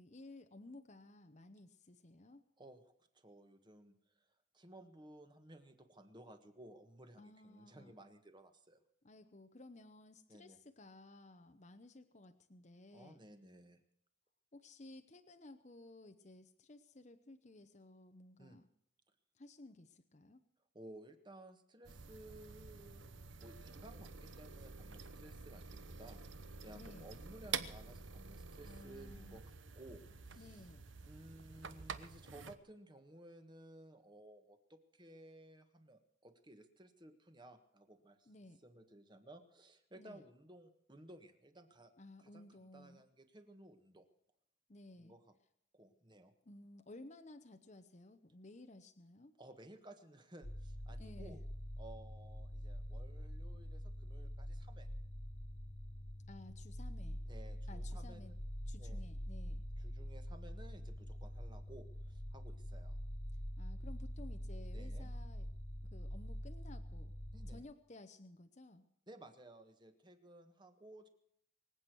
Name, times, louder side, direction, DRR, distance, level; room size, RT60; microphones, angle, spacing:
voice 1, 0.0-2.5 7.2-8.0 9.0-13.2 14.5-18.7 19.3-20.4 26.7-27.1 28.6-29.4 30.4-30.8 38.3-38.6 39.9-40.2 42.0-43.0 44.7-45.1 46.4-49.3 51.0-51.4 56.3-57.2 57.7-58.3 58.7-59.7 63.3-65.5 65.8-67.1 67.5-68.9, left 2 dB, 35° left, 7 dB, 0.9 m, -56 dB
voice 2, 3.1-3.9 4.5-8.8 10.3-10.6 12.9-13.8 18.4-18.6 20.7-23.0 23.4-26.2 26.6-30.6 31.0-38.3 38.6-41.9 42.2-42.5 42.7-44.1 45.0-45.2 45.7-46.3 49.4-51.4 51.8-54.9 57.2-58.4 58.7-59.0 59.8-63.0 64.7-65.1 67.3-67.6 69.1-71.1, right 1 dB, 25° right, 7 dB, 1.5 m, -57 dB
sound 1, 21.8-32.6, right 6 dB, 70° right, 1.0 m, -48 dB
sound 2, 50.4-67.6, equal, 85° left, 2.2 m, -45 dB
24.0 x 8.7 x 6.2 m, 0.73 s
head